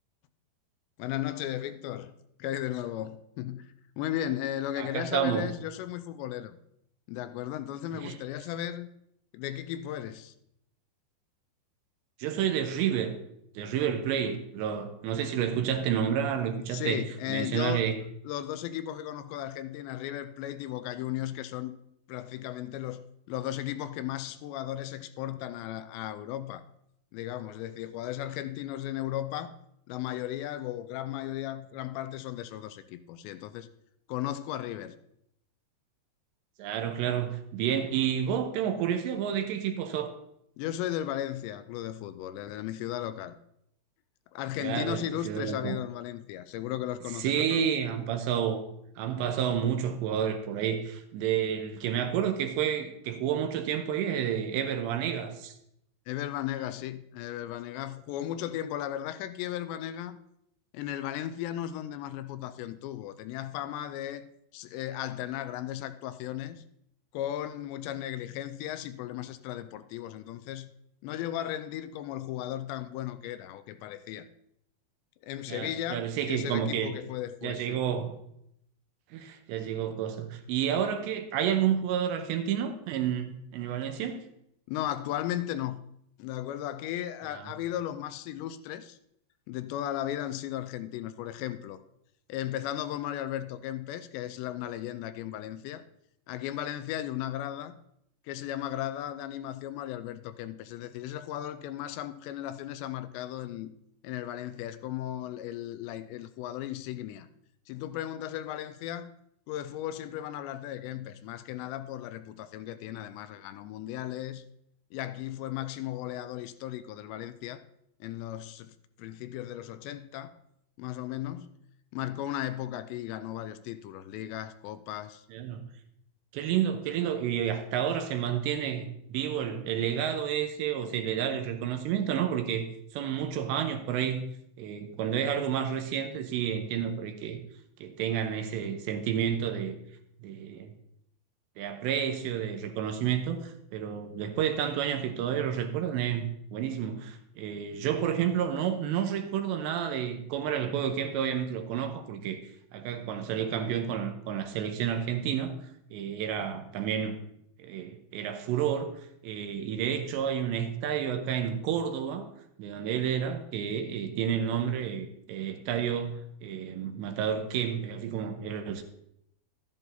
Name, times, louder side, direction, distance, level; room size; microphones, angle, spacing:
voice 1, 1.0-2.1 2.4-6.6 7.1-8.9 9.3-10.3 16.7-17.8 18.2-21.8 22.1-26.6 27.1-29.6 29.9-33.7 34.1-35.0 40.6-43.3 44.3-47.7 56.1-60.2 60.7-66.6 67.1-70.7 71.0-74.3 75.2-77.8 84.7-85.8 86.2-89.0 89.5-91.8 92.3-95.8 96.3-97.8 98.2-103.7 104.0-107.3 107.7-109.1 109.5-114.4 114.9-117.6 118.0-120.4 120.8-121.6 121.9-125.3, left 12 dB, 85° left, 2.7 m, -36 dB
voice 2, 4.8-5.5 7.9-8.2 12.2-13.1 13.6-17.0 17.3-18.0 36.6-40.1 44.6-45.8 47.2-48.6 49.0-55.5 75.5-76.9 77.4-78.2 79.1-84.2 87.3-87.5 125.3-125.6 126.3-134.3 134.6-137.4 137.8-139.8 140.2-140.7 141.6-152.4 152.7-155.6 155.9-157.2 157.6-158.9 159.2-162.3 162.6-168.8, right 9 dB, 85° right, 3.0 m, -30 dB
12.5 x 11.0 x 2.7 m
omnidirectional pair, 5.1 m